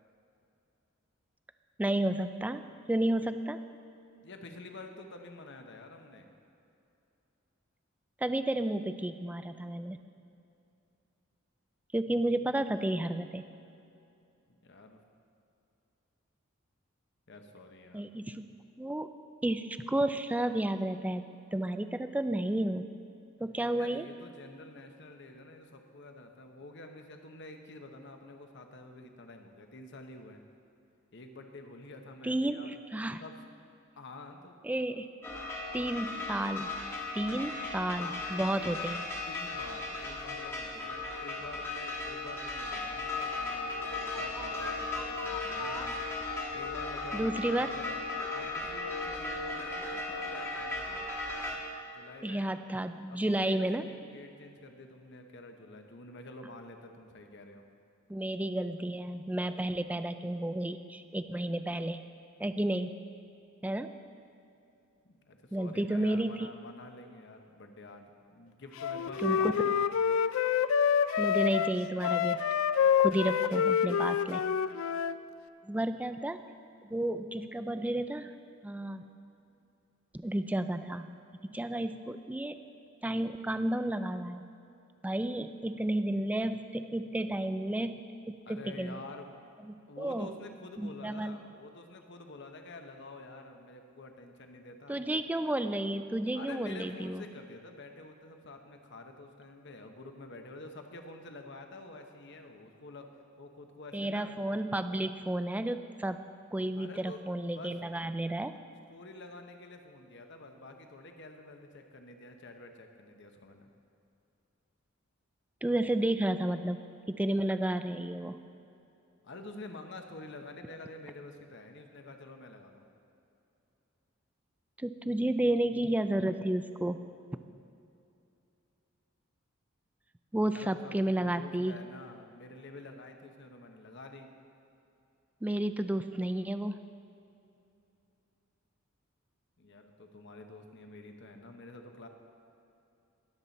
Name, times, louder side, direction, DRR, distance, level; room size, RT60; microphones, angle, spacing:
voice 1, 1.8-3.6 8.2-10.0 11.9-13.4 17.9-18.4 18.8-19.1 19.4-21.2 21.5-22.9 23.4-24.1 32.2-33.2 34.6-35.1 35.7-36.7 37.1-39.0 47.1-47.7 52.2-53.9 58.1-62.0 62.4-62.9 63.6-63.9 65.5-66.5 69.2-69.5 71.2-72.4 73.0-74.4 75.7-76.4 76.9-78.3 78.6-79.0 80.2-81.1 81.5-82.6 83.0-84.4 85.0-88.0 88.3-89.0 89.7-90.3 90.8-91.4 94.9-97.2 103.9-106.3 106.5-108.5 115.6-116.8 117.1-118.4 124.8-127.0 130.3-131.7 135.4-136.8, right 1 dB, 5° right, 10 dB, 0.3 m, -32 dB
voice 2, 4.2-6.3 14.5-15.0 17.3-18.1 23.7-30.4 31.1-32.7 33.2-33.4 34.0-34.6 37.3-37.5 37.9-38.9 39.2-46.0 46.5-51.1 51.9-52.5 53.1-57.6 65.0-70.0 88.5-89.4 89.9-95.0 96.3-103.1 103.4-104.3 106.8-107.2 107.5-107.7 108.4-108.5 108.9-113.7 119.2-122.9 130.5-134.3 139.6-142.1, left 2 dB, 60° left, 5 dB, 1.0 m, -48 dB
sound 1, 35.2-51.6, left 3 dB, 15° left, 1.3 m, -36 dB
Wind instrument woodwind instrument, 68.8-75.2, left 8 dB, 80° left, 0.3 m, -27 dB
20.5 x 7.5 x 4.1 m, 2.7 s
head